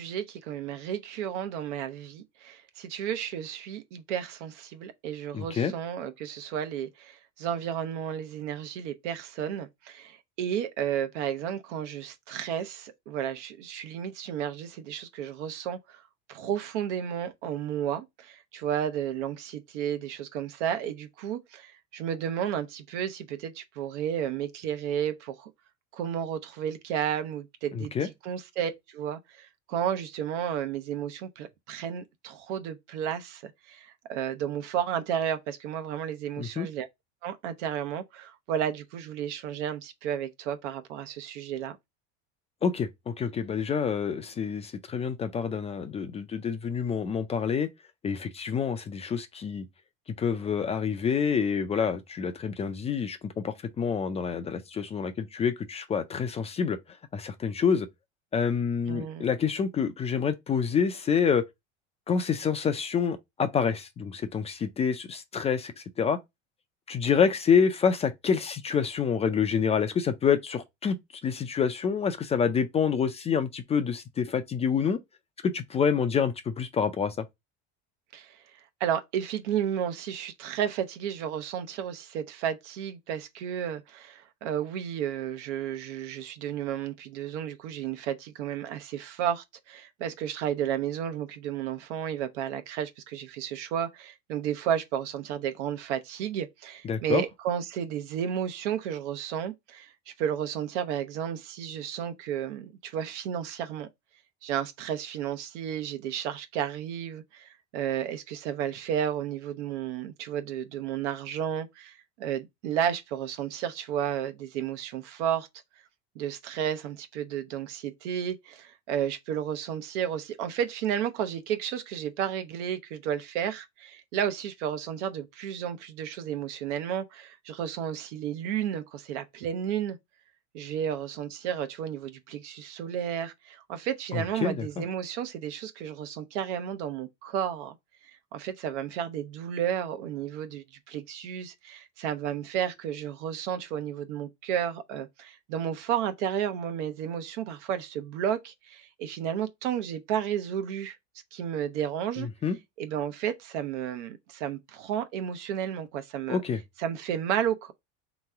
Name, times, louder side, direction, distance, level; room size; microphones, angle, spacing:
voice 1, 0.0-16.0 16.3-25.5 25.9-36.9 37.2-41.8 58.9-59.3 78.1-78.4 78.8-103.9 104.4-115.5 116.1-130.0 130.5-137.8 138.3-151.0 151.3-152.3 152.8-156.4 156.8-157.7, right 9 dB, 85° right, 0.9 m, -32 dB
voice 2, 5.3-5.7 27.7-28.1 36.4-36.7 42.6-47.7 48.0-49.6 50.2-53.2 53.4-56.8 57.1-57.9 58.3-61.4 62.1-66.2 66.9-71.0 71.2-75.0 75.4-77.2 96.8-97.2 134.1-134.8 152.2-152.6 156.3-156.6, left 6 dB, 20° left, 0.3 m, -27 dB
3.7 x 3.0 x 3.3 m
supercardioid pair, 130°, 34 cm